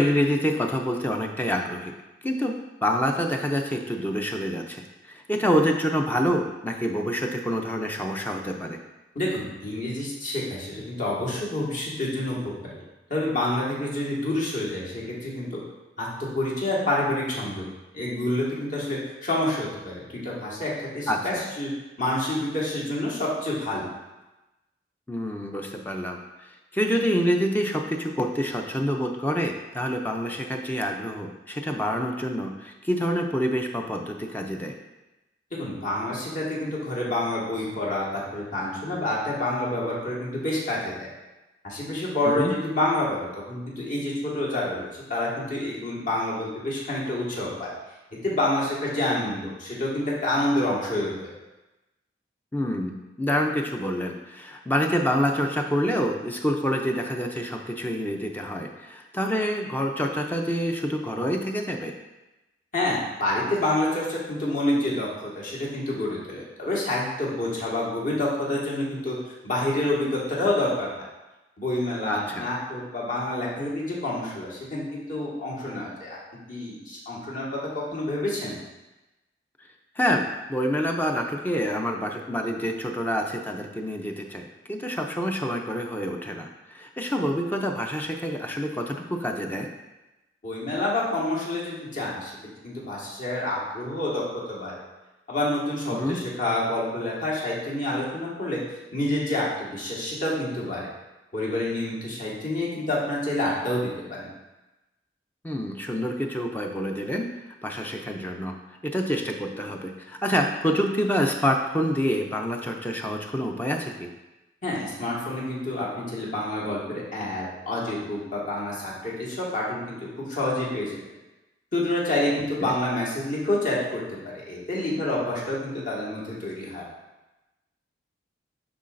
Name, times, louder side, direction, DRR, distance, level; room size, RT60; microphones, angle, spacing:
voice 1, 0.0-1.9 2.2-2.6 2.8-8.8 21.1-21.4 25.1-26.2 26.7-34.7 42.2-42.5 52.5-52.9 53.2-61.9 72.0-72.5 80.0-89.7 95.9-96.2 105.4-107.3 107.6-108.5 108.8-114.1 122.6-122.7, equal, 10° left, 2 dB, 0.4 m, -27 dB
voice 2, 9.1-12.5 13.1-15.6 16.0-17.6 17.9-21.7 22.0-23.9 35.5-41.1 41.6-47.7 48.2-51.3 62.7-70.9 71.6-76.2 76.5-78.6 90.4-92.3 92.6-94.7 95.3-98.6 98.9-100.9 101.3-104.3 114.6-121.0 121.7-124.2 124.5-126.8, left 1 dB, 50° left, -5 dB, 1.6 m, -28 dB
9.6 x 3.9 x 2.5 m, 1.0 s
head